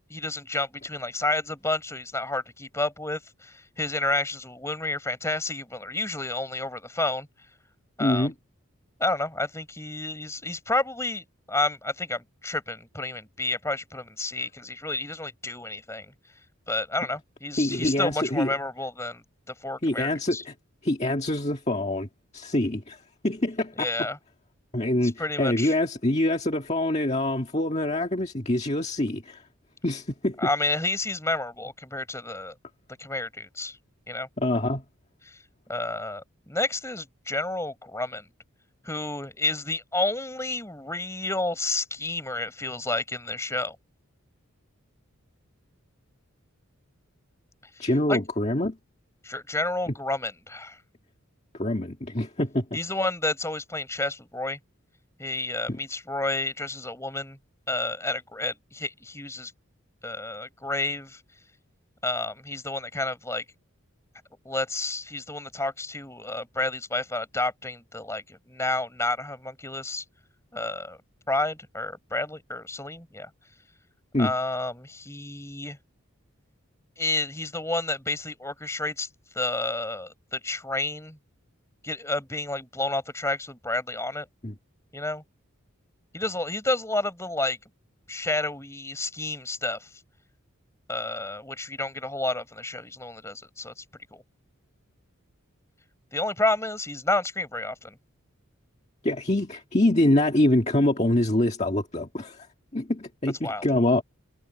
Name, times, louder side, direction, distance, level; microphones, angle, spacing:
voice 1, 0.1-7.3 8.0-8.3 9.0-16.0 16.7-20.4 23.8-24.2 25.2-25.7 30.4-32.5 33.0-33.8 34.1-34.3 35.3-35.4 35.7-38.3 38.8-43.7 48.1-48.2 49.2-50.8 52.7-54.6 55.2-57.4 57.7-59.5 60.0-61.2 62.0-63.4 64.4-70.0 70.5-71.0 71.3-73.3 74.2-75.8 77.0-79.1 79.3-81.2 81.8-84.3 84.9-85.2 86.1-87.6 88.1-89.9 90.9-93.8 94.1-94.2 96.1-98.0 103.4-103.6, left 2 dB, 15° left, 6.7 m, -30 dB
voice 2, 8.0-8.3 17.6-18.5 19.8-20.5 20.8-22.1 22.3-23.9 24.7-29.4 29.8-30.4 34.4-34.8 47.8-48.8 51.6-52.7 55.7-55.8 74.1-74.3 84.4-84.5 99.0-102.5 102.7-104.0, left 1 dB, 30° left, 1.8 m, -25 dB
head